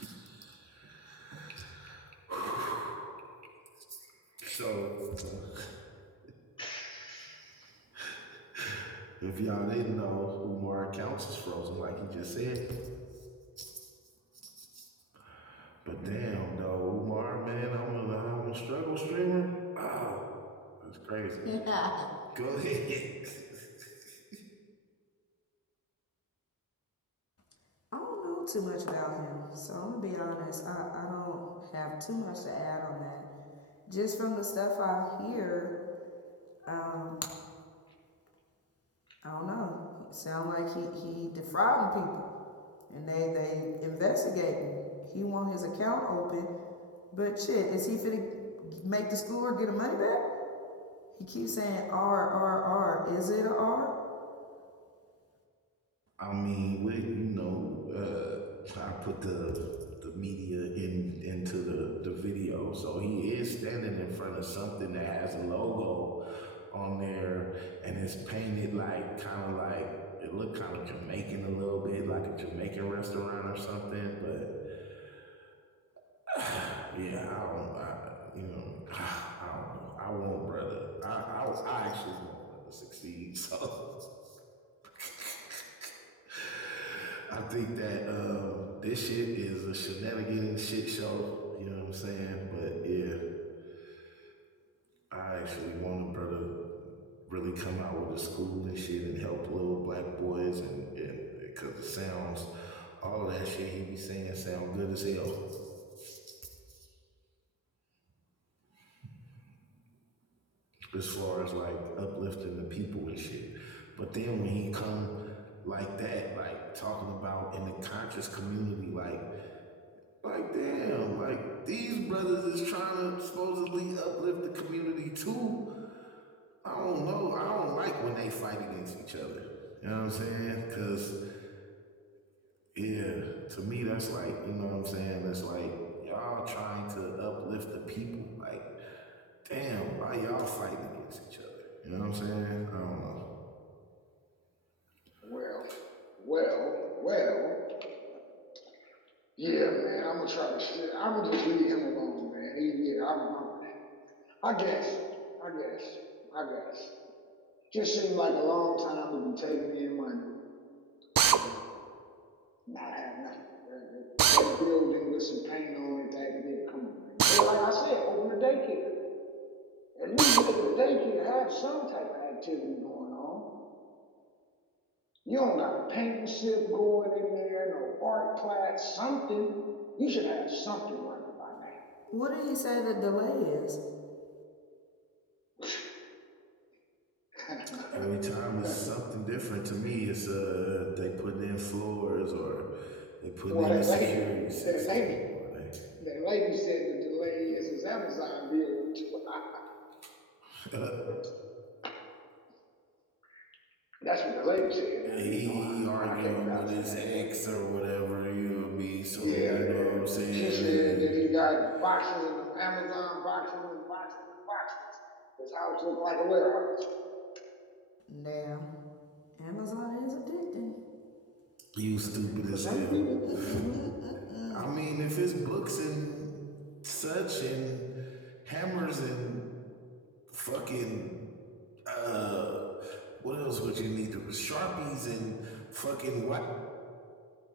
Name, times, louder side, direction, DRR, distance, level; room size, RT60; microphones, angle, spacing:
voice 1, 0.0-3.2 3.9-4.1 4.4-5.8 7.1-12.8 13.6-13.9 14.4-14.9 15.1-20.2 20.8-21.4 22.3-24.4 56.2-59.7 60.0-69.9 70.2-75.5 76.3-83.8 84.2-84.4 85.0-85.9 86.3-93.2 93.7-94.3 95.1-96.5 97.3-106.4 108.8-108.9 110.9-119.6 120.2-126.2 126.6-129.5 129.8-131.5 132.7-135.7 136.0-143.2 145.2-145.3 145.7-145.8 187.7-195.8 200.0-200.1 200.4-200.9 205.0-211.1 221.7-223.0 223.3-223.6 224.5-226.3 226.8-229.5 230.3-231.1 231.9-236.4, right 3 dB, 45° right, -1 dB, 2.5 m, -36 dB
voice 2, 6.6-7.4 145.2-145.7 146.2-147.6 148.4-148.6 149.4-153.7 154.4-155.0 155.4-156.0 156.3-156.9 157.7-160.3 161.2-161.6 162.7-164.0 164.3-168.9 170.0-173.4 175.3-179.5 180.0-181.8 185.6-185.9 187.3-188.1 188.6-188.8 193.5-194.2 194.6-195.2 196.0-199.6 201.1-201.2 201.8-201.9 203.3-203.4 204.0-207.3 209.2-210.0 210.3-214.6 215.4-216.7 222.0-223.8, equal, 15° left, -1 dB, 2.4 m, -31 dB
voice 3, 21.4-22.1 27.9-31.4 31.7-33.2 33.9-35.7 36.6-37.3 39.2-39.8 40.1-42.2 42.9-44.8 45.1-46.5 47.1-48.3 48.6-50.2 51.3-53.9 182.1-183.8 218.1-218.6 219.4-220.7 223.0-224.7, left 2 dB, 40° left, 2 dB, 1.6 m, -32 dB
Drill, 161.2-161.4 164.2-164.5 167.2-167.5 170.2-170.4, right 9 dB, 70° right, 0.7 m, -22 dB
16.5 x 14.0 x 4.6 m, 2.3 s
wide cardioid pair, 120°, 35 cm